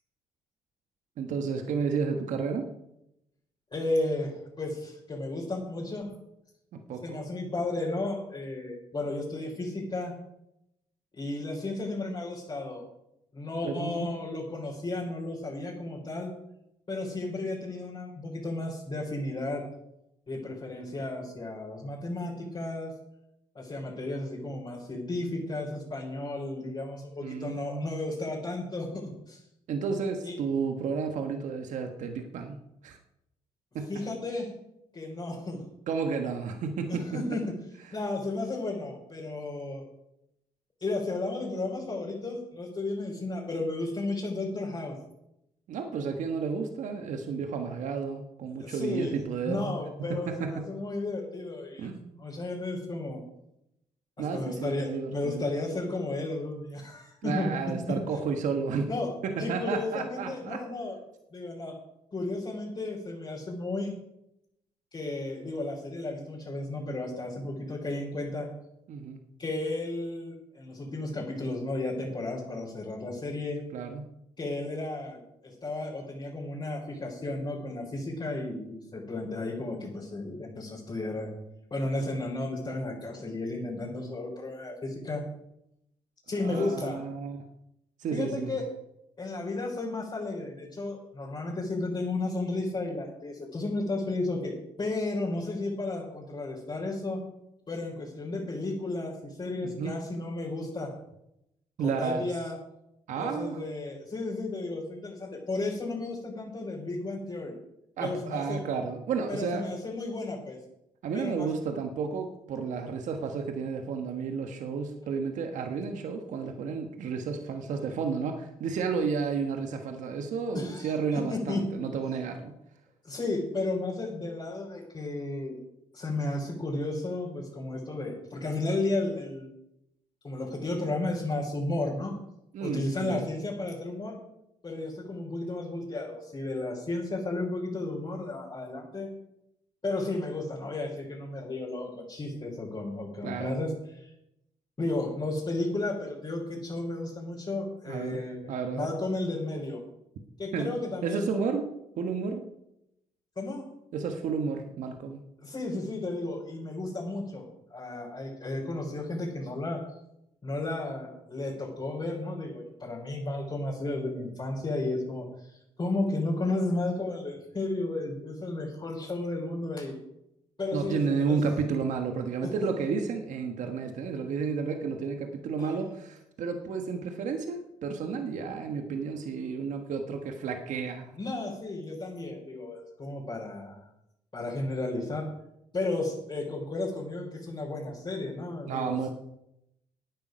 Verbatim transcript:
Entonces, ¿qué me decías de tu carrera? Eh, pues que me gusta mucho, ¿A se me poco? hace muy padre, ¿no? Eh, bueno, yo estudié física y la ciencia siempre me ha gustado. Pero, No lo conocía, no lo sabía como tal, pero siempre había tenido una, un poquito más de afinidad y de preferencia hacia las matemáticas, hacia materias así como más científicas, español, digamos, un poquito no, mm, no me gustaba tanto. entonces, Y tu programa favorito debe ser The Big Bang. fíjate que no. ¿Cómo que no? No, se me hace bueno, pero mira, si hablamos de programas favoritos, no estudié medicina, pero me gusta mucho Doctor House. No, pues a quien no le gusta, es un viejo amargado, con mucho billete y Sí, poder. no, pero se me hace muy divertido y muchas veces como, hasta Nada, me sí, es gustaría, me divertido. gustaría ser como él algún día. Ah, estar cojo y solo. No, y curiosamente, no, no, no, digo, no, curiosamente se me hace muy que, digo, la serie la he visto muchas veces, no, pero hasta hace poquito caí en cuenta Ujú, que él, en los últimos capítulos, ¿no? Ya temporadas para cerrar la serie, claro. que él era, estaba o tenía como una fijación, ¿no? Con la física y se plantea ahí como que pues él empezó a estudiar, bueno, una escena, ¿no? Donde estaba en la cárcel y él intentando resolver el problema de la física. Sí, me gusta. Ah, sí, sí, Fíjate que sí. en la vida soy más alegre. De hecho, normalmente siempre tengo una sonrisa y la gente dice, tú siempre estás feliz o qué. Pero no sé si para contrarrestar eso, pero en cuestión de películas y series Ujú. casi no me gusta. Comedia, Las... cosas Ah, de... Sí, sí, sí, te digo, es interesante. Por eso no me gusta tanto de Big Bang Theory. ah, Pero p- se me ah, hace, claro. Bueno, o pero se me sea, hace muy buena, pues. a mí no Pero me más, gusta tampoco por las risas falsas que tiene de fondo. A mí los shows, obviamente, arruinan shows cuando les ponen risas falsas de fondo, ¿no? Dice algo y ya hay una risa falsa. Eso sí arruina bastante, no te voy a negar. sí, pero más del, del lado de que se me hace curioso, pues como esto de, porque al final del día, el, el- como el objetivo del programa es más humor, ¿no? Mm, sí, Utilizan la sí. ciencia para hacer humor, pero yo estoy como un poquito más volteado. Si de la ciencia sale un poquito de humor, a- adelante, pero sí me gusta, no voy a decir que no me río luego con chistes o con, o con Claro. frases. Digo, no es película, pero digo que show me gusta mucho, A ver, eh, a ver. Malcolm el del medio, que creo que ¿Eso es también, humor? ¿Full humor? ¿cómo? Eso es full humor, Malcolm. Sí, sí, sí, te digo, y me gusta mucho. Ah, he, he conocido gente que no la, no la le tocó ver, ¿no? Digo, y para mí Malcolm ha sido desde mi infancia y es como, ¿cómo que no conoces Malcolm el del medio, güey? Es el mejor show del mundo, güey. Pero No sí, tiene ningún es, capítulo malo, prácticamente es lo que dicen en internet, ¿eh? Es lo que dicen en internet que no tiene capítulo malo, pero pues en preferencia personal, ya en mi opinión, sí, uno que otro que flaquea. no, sí, yo también, digo, es como para, para generalizar. Pero eh, concuerdas conmigo en que es una buena serie, ¿no? No, Digo, muy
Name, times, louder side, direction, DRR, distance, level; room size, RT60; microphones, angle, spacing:
voice 1, 1.2-2.6 6.7-7.2 13.6-14.1 27.2-27.9 29.7-33.0 33.7-33.9 35.9-37.2 45.7-50.7 51.8-52.1 54.2-55.4 57.2-58.9 59.2-60.6 68.9-69.2 73.7-74.1 86.4-87.4 88.0-88.5 99.6-100.0 101.8-102.4 103.1-103.7 108.0-109.7 111.0-122.5 132.5-133.3 143.2-143.7 147.8-148.2 148.5-148.9 150.5-150.7 151.0-151.7 152.0-152.4 153.9-155.2 170.7-181.1 188.7-189.1, right 5 dB, 70° right, 6 dB, 1.4 m, -32 dB
voice 2, 3.7-6.1 7.0-10.1 11.1-12.8 13.3-16.3 16.9-19.6 20.3-22.9 23.5-29.4 30.2-30.4 33.9-34.5 34.9-35.6 36.9-37.4 37.9-39.8 40.8-44.9 48.6-51.9 52.2-53.2 54.2-57.5 58.9-59.1 59.4-61.0 61.3-61.7 62.1-63.9 64.9-68.5 69.4-73.6 74.4-81.3 81.7-85.2 86.3-87.0 88.1-88.6 89.2-97.2 97.7-100.9 101.8-102.6 103.2-107.6 108.0-108.6 109.3-110.6 111.1-111.5 120.5-121.0 121.3-121.9 123.0-125.6 125.9-129.5 130.2-132.1 132.6-134.2 134.6-139.1 139.8-144.1 144.8-148.4 148.7-149.8 150.4-151.5 153.4-153.6 155.4-159.8 160.4-169.9 170.6-171.4 172.4-172.7 175.6-175.7 181.2-183.8 184.3-185.3 185.7-189.1, left 2 dB, 35° left, -5 dB, 3.9 m, -33 dB
14.0 x 9.2 x 5.2 m, 0.82 s
supercardioid pair, 60°, 13 cm